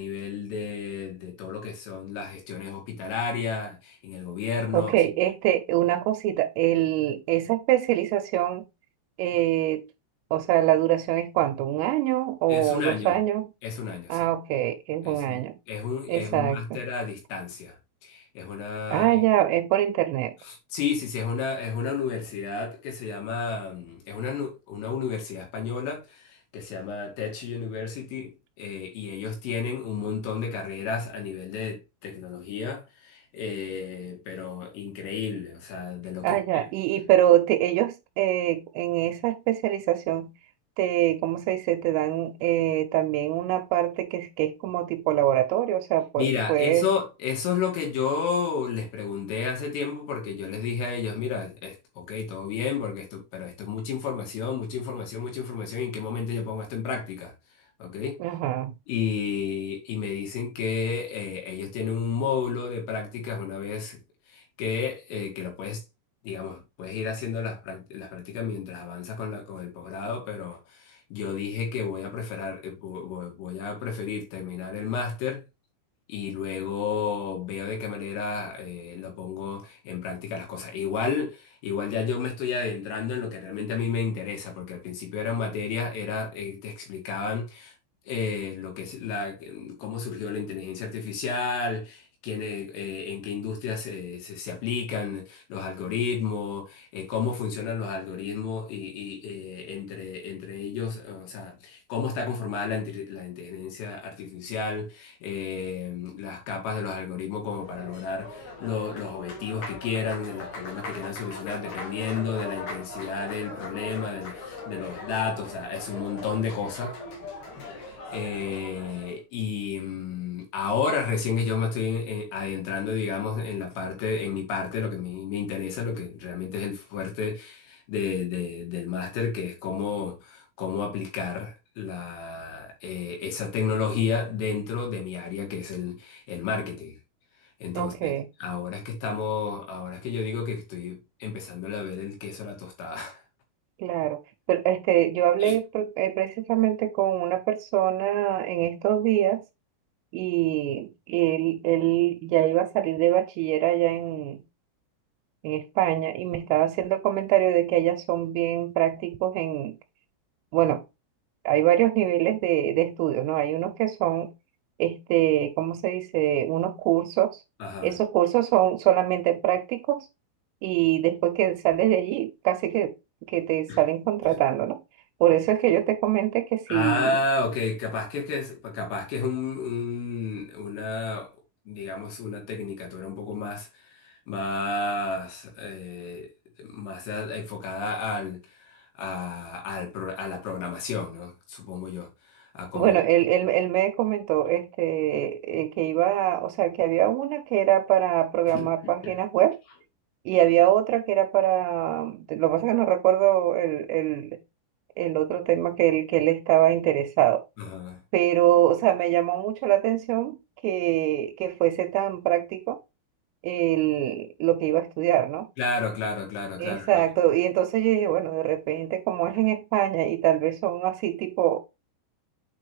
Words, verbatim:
nivel de, de todo lo que son las gestiones hospitalarias, en el Ok, gobierno. este, una cosita, el, esa especialización, eh, o sea, la duración es ¿cuánto? ¿Un año Es o un dos año, años? es un año, Ah, sí. ok, es un Es un, año. es un, es un Exacto. máster a distancia. Es una, Ah, ya, es por internet. sí, sí, sí, es una, es una universidad que se llama, mm, es una, nu- una universidad española que se llama Tech University, eh, y ellos tienen un montón de carreras a nivel de tecnología, eh, pero increíble, o sea, de lo Ah, que... ya, y, y pero te- ellos eh, en esa especialización te, ¿cómo se dice? Te dan eh, también una parte que, es- que es como tipo laboratorio, o sea, pues, Mira, pues, eso, eso es lo que yo les pregunté hace tiempo porque yo les dije a ellos, mira, es- ok, todo bien, porque esto, pero esto es mucha información, mucha información, mucha información, ¿en qué momento yo pongo esto en práctica? ¿Ok? ajá, Y, y me dicen que eh, ellos tienen un módulo de prácticas una vez que, eh, que lo puedes, digamos, puedes ir haciendo las, prac- las prácticas mientras avanzas con, la, con el posgrado, pero yo dije que voy a preferar, eh, vo- vo- voy a preferir terminar el máster y luego veo de qué manera eh, lo pongo en práctica las cosas. Igual, igual ya yo me estoy adentrando en lo que realmente a mí me interesa, porque al principio eran materias, era, eh, te explicaban eh, lo que es la, cómo surgió la inteligencia artificial, quiénes, eh, en qué industrias se, se- se aplican los algoritmos, eh, cómo funcionan los algoritmos y, y, eh, entre, entre ellos, o sea, cómo está conformada la, inte- la inteligencia artificial, eh, las capas de los algoritmos como para lograr lo- los objetivos que quieran, los problemas que quieran solucionar, dependiendo de la intensidad del problema, del- de los datos, o sea, es un montón de cosas. Eh, y mm, ahora recién que yo me estoy eh, adentrando, digamos, en la parte, en mi parte, lo que me, me interesa, lo que realmente es el fuerte de- de- del máster, que es cómo, cómo aplicar la, eh, esa tecnología dentro de mi área, que es el, el marketing. ok. Entonces, ahora es que estamos, ahora es que yo digo que estoy empezando a ver el queso a la tostada. Claro, pero este, yo hablé pre- eh, precisamente con una persona en estos días y él, él ya iba a salir de bachiller allá en, en España y me estaba haciendo el comentario de que allá son bien prácticos en, bueno, hay varios niveles de, de estudio, ¿no? Hay unos que son, este, ¿cómo se dice? Unos cursos. Ajá. Esos cursos son solamente prácticos y después que sales de allí, casi que, que te salen contratando, ¿no? Por eso es que yo te comenté que si, Ah, ok, capaz que, que es, capaz que es un, un- una, digamos, una tecnicatura un poco más, más, eh, más a- enfocada al, a, al pro- a la programación, ¿no? Supongo yo. A bueno, cómo, él, él, él me comentó este, eh, que iba, o sea, que había una que era para programar páginas web. Y había otra que era para, lo que pasa es que no recuerdo el, el, el otro tema que él, que él estaba interesado, ajá, pero, o sea, me llamó mucho la atención que, que fuese tan práctico el, lo que iba a estudiar, ¿no? claro, claro, claro, claro. Exacto, y entonces yo dije, bueno, de repente como es en España y tal vez son así tipo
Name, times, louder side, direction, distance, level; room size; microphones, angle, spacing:
voice 1, 0.0-4.9 12.5-13.2 13.6-14.3 15.0-17.8 18.0-19.2 20.4-36.6 46.2-57.3 57.8-58.2 58.9-64.0 64.3-65.8 66.2-75.4 76.1-87.7 88.1-117.0 117.6-137.0 137.6-138.1 138.4-143.2 145.4-145.6 167.6-168.0 173.7-173.8 174.3-174.4 176.7-181.3 181.7-186.3 186.6-193.0 198.5-199.1 207.6-208.0 215.6-217.0, left 5 dB, 75° left, 4.8 m, -32 dB
voice 2, 4.7-8.7 9.2-9.8 10.3-13.5 14.1-15.6 16.1-16.8 18.9-20.4 36.2-40.3 40.8-46.9 58.2-58.8 137.8-138.3 143.8-144.2 144.5-149.4 150.1-154.4 155.4-159.8 160.5-160.8 161.5-164.3 164.8-167.4 167.8-170.1 170.6-172.9 173.3-174.8 175.2-177.2 192.8-199.6 200.3-204.4 205.0-207.4 208.1-210.4 210.6-212.8 213.4-215.5 216.6-221.6, right 14 dB, 85° right, 3.2 m, -24 dB
Applause, 107.4-119.2, left 2 dB, 45° left, 2.8 m, -40 dB
8.6 x 4.7 x 3.3 m
omnidirectional pair, 5.9 m